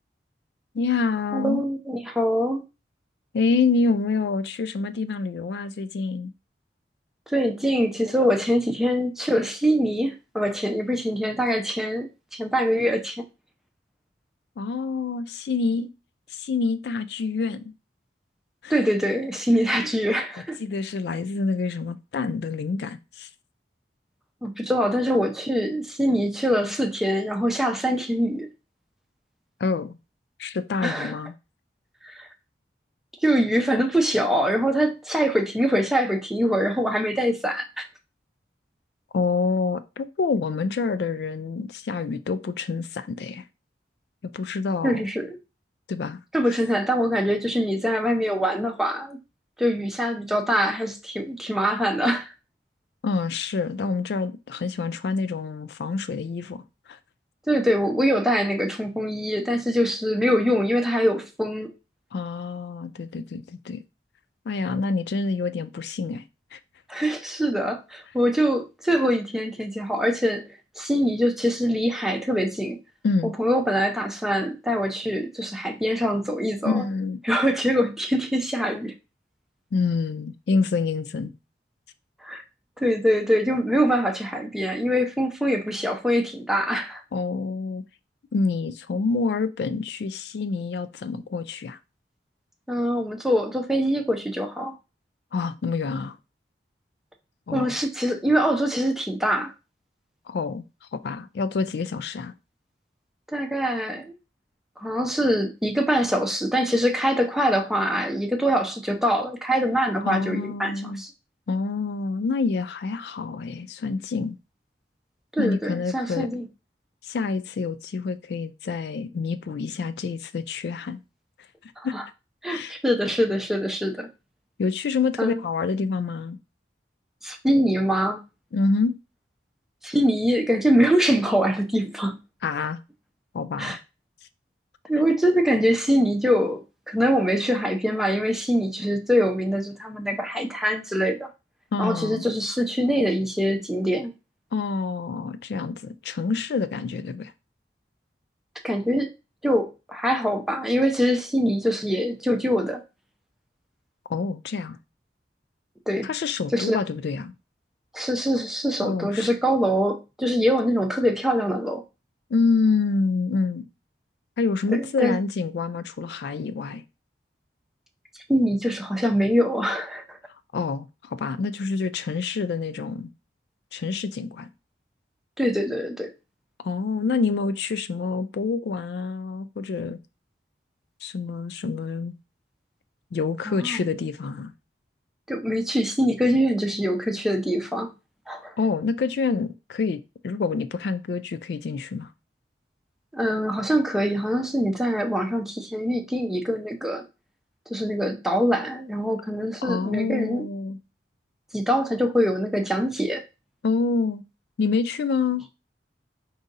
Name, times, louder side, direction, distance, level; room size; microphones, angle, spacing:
voice 1, 0.7-1.6 3.3-6.3 14.6-15.9 16.3-17.7 18.6-18.8 20.6-23.3 29.6-30.0 30.4-31.3 39.1-43.4 44.2-45.0 45.9-46.2 46.5-46.6 53.0-56.6 56.9-57.0 62.1-63.8 64.5-66.2 66.5-66.6 73.0-73.3 76.6-77.2 79.7-81.3 87.1-87.8 88.3-91.8 95.3-96.2 97.5-97.8 100.3-100.6 100.9-102.3 110.0-111.0 111.5-114.4 115.4-116.3 117.0-121.0 121.6-121.9 122.5-122.7 124.6-126.4 128.5-129.0 132.4-132.8 133.3-133.8 141.7-142.2 144.5-147.3 154.1-154.8 156.0-157.3 158.8-159.3 162.3-163.7 164.4-166.8 170.5-173.1 173.7-174.5 176.6-180.0 181.0-182.1 183.1-184.5 188.6-192.1 199.6-200.8 203.6-204.2 204.6-205.4, left 4 dB, 65° left, 0.3 m, -27 dB
voice 2, 1.3-2.6 7.3-13.2 18.7-20.6 24.4-28.5 30.8-31.1 32.0-32.3 33.2-37.8 44.8-45.4 46.3-49.2 49.6-52.3 57.5-61.7 66.9-70.5 70.8-72.8 73.2-76.8 77.2-78.9 82.2-82.4 82.8-87.0 92.7-94.7 97.5-99.5 103.3-104.1 104.8-111.1 115.3-116.4 121.8-122.0 122.4-124.1 125.2-125.4 127.2-128.2 129.8-132.2 133.6-133.8 134.9-141.3 141.8-144.1 148.6-149.1 149.4-152.8 155.9-156.1 156.5-156.8 157.9-161.8 164.7-165.2 168.1-170.2 175.4-176.1 183.5-183.8 185.3-187.9 188.3-188.6 193.1-197.0 197.7-200.4 201.5-203.2, equal, ahead, 0.5 m, -24 dB
4.9 x 2.7 x 3.9 m
head